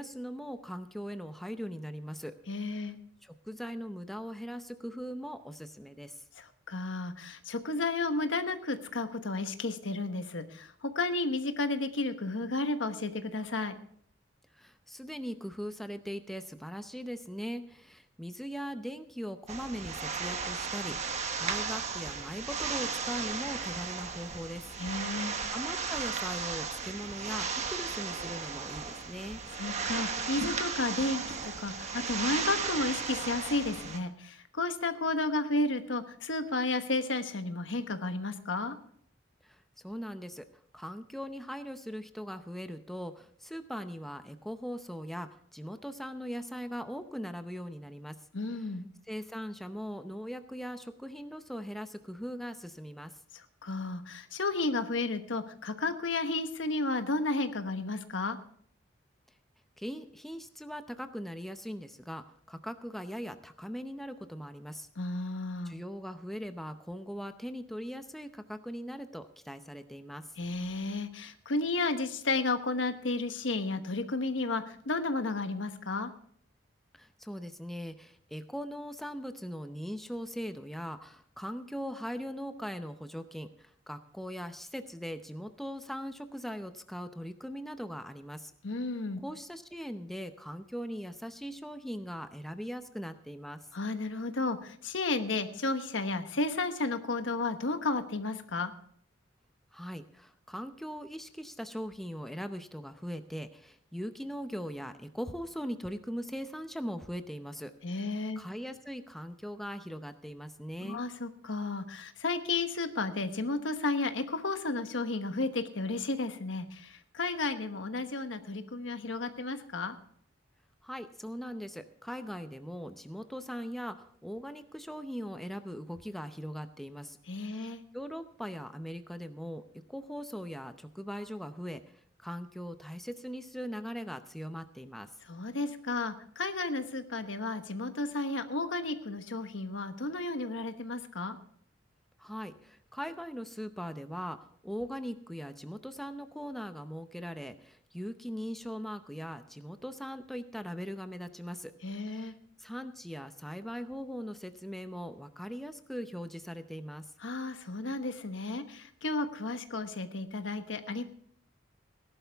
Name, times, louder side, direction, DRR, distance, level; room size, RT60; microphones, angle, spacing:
voice 1, 0.0-2.9 3.2-6.2 14.5-24.7 25.5-29.4 39.4-40.4 40.7-48.2 48.6-48.7 49.1-53.2 59.8-64.9 65.6-70.4 76.9-88.5 89.2-93.7 99.7-111.0 120.8-129.6 129.9-131.8 132.2-135.1 142.2-151.7 152.0-152.3 152.6-157.1, equal, ahead, 8 dB, 0.7 m, -40 dB
voice 2, 2.5-3.0 6.4-13.8 24.8-25.3 29.6-38.7 48.3-48.8 53.6-58.4 65.0-65.7 70.4-76.1 88.6-89.2 93.7-98.7 107.8-108.4 110.8-120.0 127.3-127.8 135.3-141.4 151.8-152.3 157.2-161.0, left 3 dB, 85° left, 9 dB, 1.2 m, -33 dB
Person Sliding on Carpet, 19.5-34.0, right 5 dB, 40° right, 1.2 m, -35 dB
18.0 x 11.5 x 3.5 m, 0.63 s
head